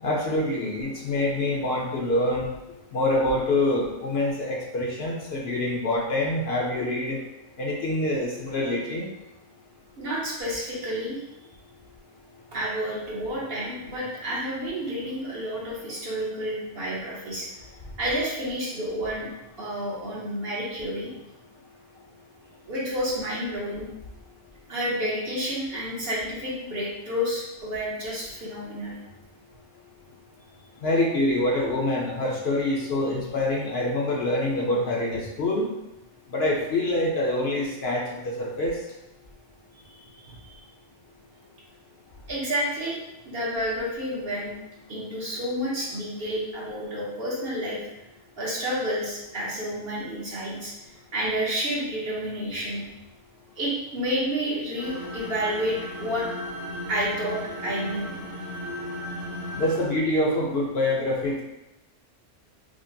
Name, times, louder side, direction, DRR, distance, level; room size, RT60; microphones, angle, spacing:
voice 1, 0.0-2.5 2.9-7.2 7.6-9.1 30.8-35.7 36.3-38.8 59.6-61.4, left 1 dB, 60° left, -3 dB, 0.9 m, -25 dB
voice 2, 10.0-11.2 12.5-17.5 18.0-19.3 19.6-21.1 22.7-23.9 24.7-28.9 40.1-40.5 42.3-44.5 44.9-47.8 48.4-50.7 51.1-52.8 53.6-56.3 56.6-58.1, equal, 55° right, -6 dB, 1.0 m, -30 dB
sound 1, 54.8-59.8, left 1 dB, 70° right, 1.7 m, -36 dB
5.0 x 2.0 x 2.6 m, 0.94 s
omnidirectional pair, 1.2 m